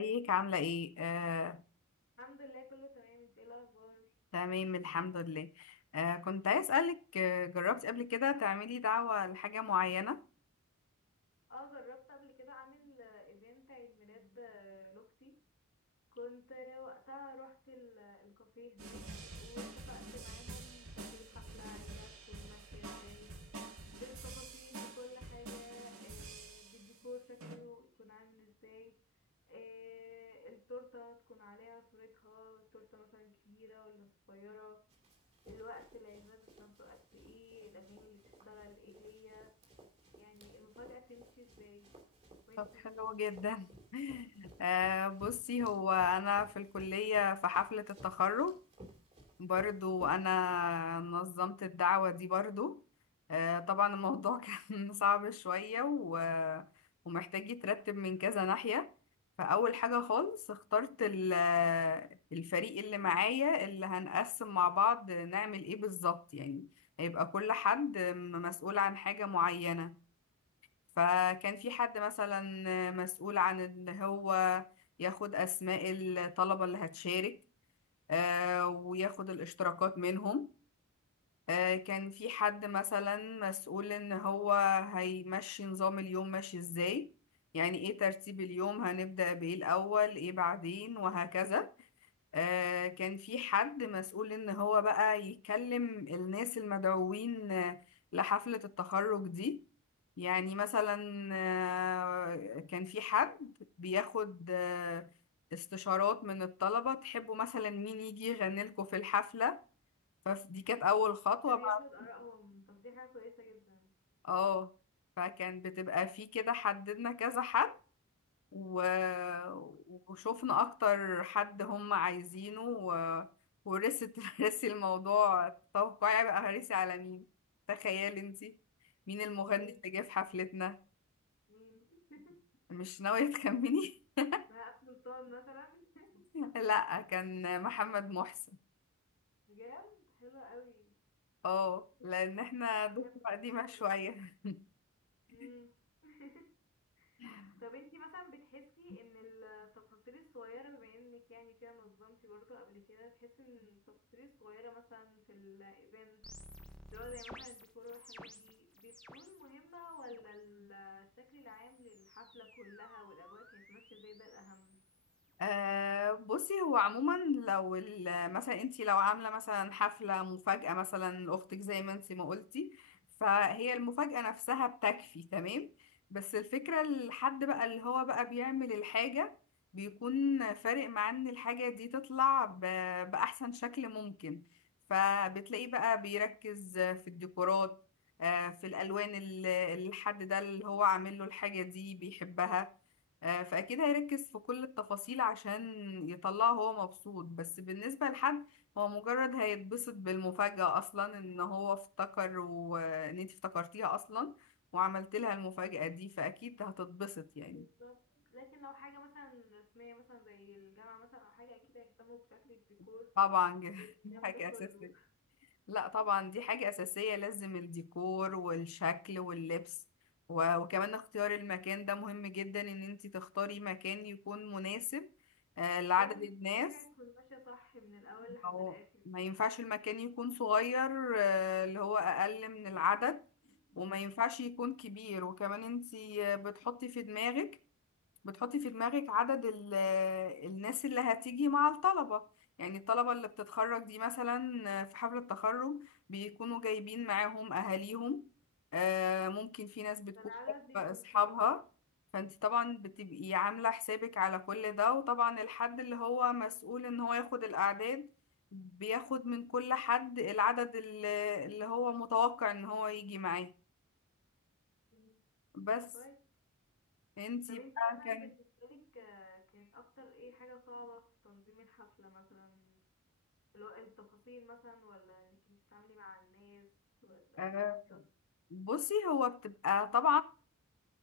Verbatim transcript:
ازيك عاملة ايه؟ آه، الحمد لله كله تمام. انت ايه الاخبار؟ تمام الحمد لله. آه، كنت عايز اسألك، آه، جربتي قبل كده تعملي دعوة لحاجة معينة؟ اه جربت قبل كده اعمل ايفنت عيد ميلاد آه، لاختي. كنت وقتها رحت ال- الكافيه هناك واتفقت معاهم تفاصيل حفلة عايزة تكون ماشية ازاي، بالتفاصيل بكل حاجة، آه، بالديكور شكله يكون عامل ازاي، آه، التورتة تكون عليها صورتها، التورتة مثلا كبيرة ولا صغيرة، الوقت اللي هيبقى ذات نفسه قد ايه، الاغاني اللي تشتغل ايه هي، يعني المفاجأة تمشي ازاي. طب وانتي؟ حلو جدا. آه، بصي، هو انا في الكلية في حفلة التخرج برضو انا نظمت الدعوة دي برضو. آه، طبعا الموضوع كان صعب شوية و... ومحتاج يترتب من كذا ناحية. فأول حاجة خالص اخترت ال- الفريق اللي معايا اللي هنقسم مع بعض نعمل ايه بالظبط يعني. هيبقى كل حد مسؤول عن حاجة معينة. فكان في حد مثلا مسؤول عن ان هو ياخد اسماء الطلبة اللي هتشارك، آه، وياخد الاشتراكات منهم. آه، كان في حد مثلا مسؤول ان هو هيمشي نظام اليوم ماشي ازاي، يعني ايه ترتيب اليوم، هنبدأ بايه الاول ايه بعدين وهكذا. آه، كان في حد مسؤول ان هو بقى يكلم الناس المدعوين آه، لحفلة التخرج دي. يعني مثلا آه، كان في حد بياخد آه، استشارات من الطلبة، تحبوا مثلا مين يجي يغني لكم في الحفلة. فدي كانت اول خطوة بقى. فبياخد آرائهم، طب دي حاجة كويسة جدا. اه، فكان بتبقى في كده حددنا كذا حد و... وشوفنا اكتر حد هم عايزينه و... ورست رسي الموضوع. توقعي بقى هرسي على مين؟ تخيلي انتي مين المغني ايه؟ اللي جه في حفلتنا. مين؟ مش ناوية تخمني؟ بهاء سلطان مثلا. لا، كان محمد محسن. بجد حلو قوي. اه، لان احنا دفعة بحب قديمة محمد محسن. شوية. مم. طب انتي مثلا بتحسي ان التفاصيل الصغيرة، بما انك يعني كده نظمتي برضه قبل كده، تحسي ان التفاصيل الصغيرة مثلا في الايفنت، اللي هو زي مثلا الديكور والحاجات دي، بتكون مهمة ولا الشكل العام للحفلة كلها والأجواء كانت ماشية ازاي ده الأهم؟ أه، بصي، هو عموما لو ال- مثلا انتي لو عامله مثلا حفله مفاجاه مثلا لاختك زي ما انتي ما قلتي، فهي المفاجاه نفسها بتكفي تمام. بس الفكره الحد بقى اللي هو بقى بيعمل الحاجه بيكون فارق مع ان الحاجه دي تطلع ب- باحسن شكل ممكن. فبتلاقيه بقى بيركز في الديكورات، آه، في الالوان اللي اللي الحد ده اللي هو عامل له الحاجه دي بيحبها. آه، فأكيد هيركز في كل التفاصيل عشان يطلعه هو مبسوط. بس بالنسبة لحد هو مجرد هيتبسط بالمفاجأة أصلا، إن هو افتكر وإن انت افتكرتيها أصلا وعملت لها المفاجأة دي، فأكيد هتتبسط يعني. بالظبط. لكن لو حاجة مثلا رسمية مثلا زي الجامعة مثلا أو حاجة، أكيد هيهتموا بشكل الديكور طبعا دي والكلام ده حاجة كله. أساسية. لا طبعا دي حاجة أساسية، لازم الديكور والشكل واللبس و- وكمان اختيار المكان ده مهم جدا، ان انت تختاري مكان يكون مناسب آه، لعدد لازم كل الناس. حاجة تكون ماشية صح من الأول لحد او الآخر. ما ينفعش المكان يكون صغير آه، اللي هو اقل من العدد، وما ينفعش يكون كبير. وكمان انتي آه، بتحطي في دماغك بتحطي في دماغك عدد ال- آه، الناس اللي هتيجي مع الطلبة. يعني الطلبة اللي بتتخرج دي مثلا آه، في حفلة التخرج بيكونوا جايبين معاهم اهاليهم، آه، ممكن في ناس بتكون فالعدد بيبقى مشكلة. اصحابها. فانت طبعا بتبقي عاملة حسابك على كل ده. وطبعا الحد اللي هو مسؤول ان هو ياخد الاعداد بياخد من كل حد العدد اللي اللي هو متوقع ان هو يجي معاه. مم. بس كويس. طب انتي انتي بقى مثلا كان بالنسبة لك آه، كانت أكتر ايه حاجة صعبة في تنظيم الحفلة مثلا؟ اللي هو التفاصيل مثلا، ولا انك انتي تتعاملي مع الناس، ولا ايه آه، بالظبط؟ بصي، هو بتبقى طبعا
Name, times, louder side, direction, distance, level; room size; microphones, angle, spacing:
voice 1, 0.0-1.6 4.3-10.2 42.6-48.6 49.4-52.8 53.3-56.7 57.1-58.9 59.4-66.7 67.0-70.0 71.0-74.6 75.0-77.4 78.1-80.5 81.5-87.1 87.5-91.7 92.3-97.8 98.1-99.6 100.2-105.1 105.5-109.6 110.3-111.8 114.2-114.7 115.2-117.8 118.5-123.3 123.7-127.2 127.7-128.6 129.1-130.8 132.7-134.5 136.3-138.3 141.4-144.6 145.4-145.5 147.2-147.5 165.4-172.8 173.2-175.7 176.1-179.3 179.7-184.4 184.9-187.7 188.2-192.7 193.2-198.5 198.8-204.3 204.7-207.7 213.2-214.5 215.7-219.7 220.3-225.1 225.6-226.7 228.4-228.7 229.1-233.2 233.8-237.6 238.2-242.2 242.6-248.2 248.7-250.1 250.7-251.6 252.1-258.1 258.5-263.5 265.5-265.9 267.2-268.3 277.4-277.8 278.5-280.2, left 7 dB, 80° left, 0.5 m, -34 dB
voice 2, 2.2-4.1 11.5-15.4 16.1-23.4 24.0-29.0 29.5-34.8 35.4-39.5 40.2-41.9 42.5-42.9 111.5-113.9 118.6-118.8 129.5-129.8 131.5-132.5 134.5-136.3 139.5-141.0 142.8-143.1 143.5-143.9 145.3-145.7 146.0-146.5 147.0-156.3 156.9-164.8 207.5-213.1 213.8-215.1 215.9-216.1 226.0-226.3 226.6-229.0 233.4-233.9 250.1-251.5 264.9-265.2 265.9-266.2 267.5-268.3 268.6-272.8 273.5-276.7 277.0-278.0, left 3 dB, 55° left, 1.8 m, -53 dB
sound 1, 18.8-27.0 27.4-27.6, right 2 dB, 80° right, 1.8 m, -48 dB
Run, 34.9-51.1, right 1 dB, 30° right, 2.6 m, -59 dB
sound 2, 156.2-159.5 159.8-160.3 161.3-165.5, left 1 dB, 5° left, 0.8 m, -56 dB
15.0 x 8.0 x 2.6 m
head